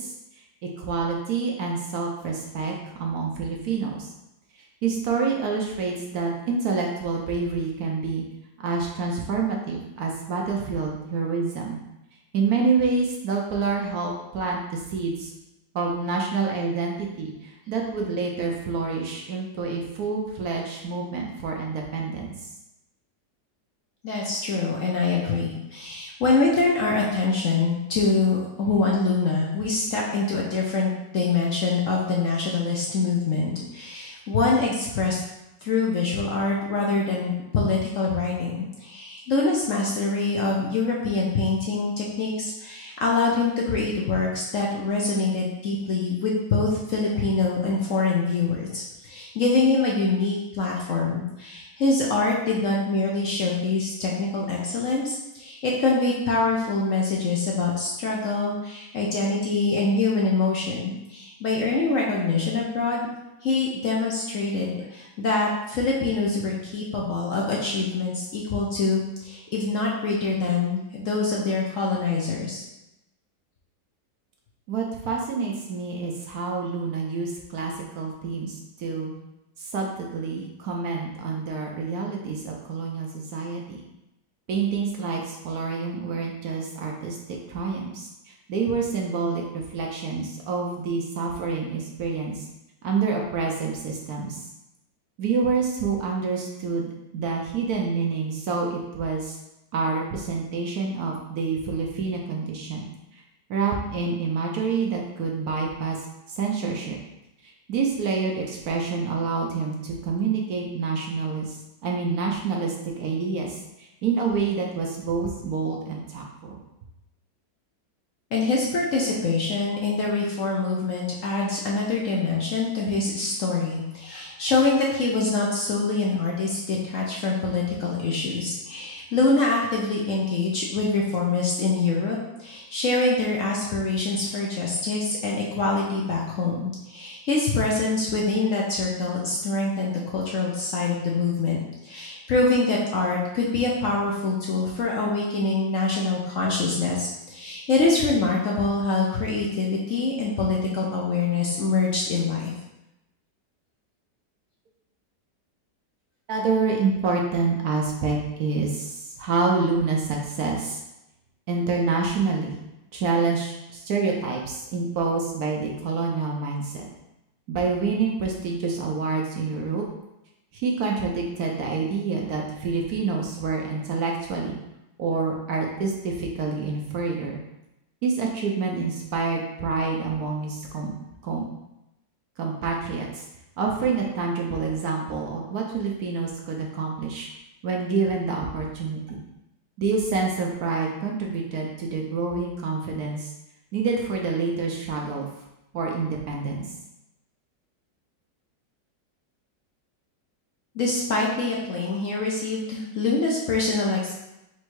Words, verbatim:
equality, and self respect among Filipinos. His story illustrates that intellectual bravery can be as transformative as battlefield heroism. In many ways, Del Pilar helped plant the seeds of national identity that would later flourish into a full fledged movement for independence. That's true, and I agree. When we turn our attention to Juan Luna, we step into a different dimension of the nationalist movement, one expressed through visual art rather than political writing. Luna's mastery of European painting techniques allowed him to create works that resonated deeply with both Filipino and foreign viewers, giving him a unique platform. His art did not merely showcase technical excellence, it conveyed powerful messages about struggle, identity, and human emotion. By earning recognition abroad, he demonstrated that Filipinos were capable of achievements equal to, if not greater than, those of their colonizers. What fascinates me is how Luna used classical themes to subtly comment on the realities of colonial society. Paintings like Spolarium weren't just artistic triumphs, they were symbolic reflections of the suffering experienced under oppressive systems. Viewers who understood the hidden meaning saw it was a representation of the Filipino condition, wrapped in imagery that could bypass censorship. This layered expression allowed him to communicate nationalist, I mean nationalistic ideas in a way that was both bold and tactful. And his participation in the reform movement adds another dimension to his story, showing that he was not solely an artist detached from political issues. Luna actively engaged with reformists in Europe, sharing their aspirations for justice and equality back home. His presence within that circle strengthened the cultural side of the movement, proving that art could be a powerful tool for awakening national consciousness. It is remarkable how creativity and political awareness merged in life. Another important aspect is how Luna's success internationally challenged stereotypes imposed by the colonial mindset. By winning prestigious awards in Europe, he contradicted the idea that Filipinos were intellectually or artistically inferior. His achievement inspired pride among his com- com- compatriots, offering a tangible example of what Filipinos could accomplish when given the opportunity. This sense of pride contributed to the growing confidence needed for the later struggle for independence. Despite the acclaim he received, Luna's personal ex-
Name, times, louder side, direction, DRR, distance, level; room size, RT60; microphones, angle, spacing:
voice 1, 0.0-4.1 4.5-8.2 8.6-11.8 12.3-15.3 15.7-22.3 74.7-79.1 79.6-83.8 84.5-92.5 92.8-94.4 95.2-99.4 99.7-102.8 103.5-106.0 106.3-107.0 107.4-116.6 156.3-160.8 161.5-162.6 162.9-166.9 167.5-169.8 170.5-174.6 175.0-177.4 178.0-180.9 181.2-181.4 182.4-183.3 183.6-187.3 187.6-189.2 189.8-193.3 193.7-195.3 195.7-196.6, right 4 dB, 65° right, 0 dB, 1.0 m, -27 dB
voice 2, 24.0-35.2 35.6-63.1 63.4-72.6 118.3-152.5 200.7-204.2, left 3 dB, 60° left, -3 dB, 0.8 m, -25 dB
4.4 x 2.7 x 4.6 m, 0.91 s
omnidirectional pair, 1.9 m